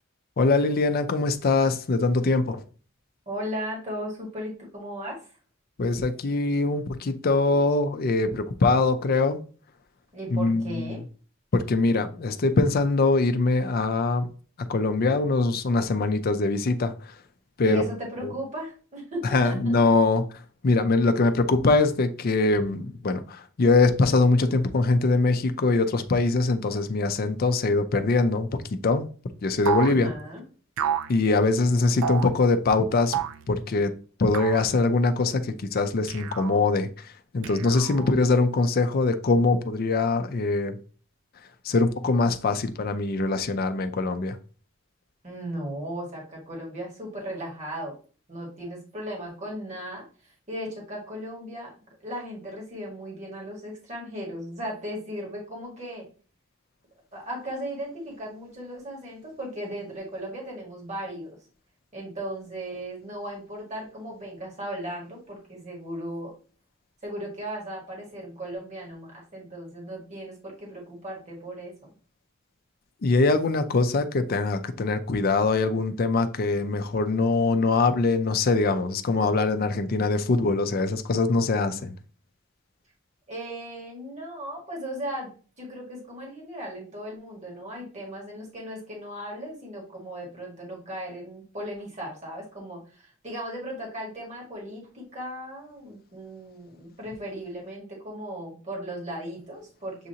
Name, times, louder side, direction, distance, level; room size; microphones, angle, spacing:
voice 1, 0.4-2.6 5.8-9.4 10.3-10.9 11.5-14.3 14.6-16.9 17.6-17.8 19.3-20.3 20.6-29.1 29.4-30.1 31.1-33.2 33.5-33.9 34.2-40.8 41.6-44.4 73.0-81.9, left 3 dB, 50° left, 0.5 m, -23 dB
voice 2, 3.2-5.3 10.1-11.0 17.6-19.8 29.8-30.4 45.2-47.9 48.3-51.7 52.0-56.1 57.1-61.3 61.9-66.3 67.0-71.7 83.3-100.1, equal, 35° right, 1.7 m, -36 dB
sound 1, 29.7-30.0 30.8-31.1 32.0-32.3 33.1-33.5 34.3-34.7 36.1-36.6 37.4-38.1, right 9 dB, 80° right, 0.3 m, -29 dB
7.1 x 2.6 x 2.8 m
head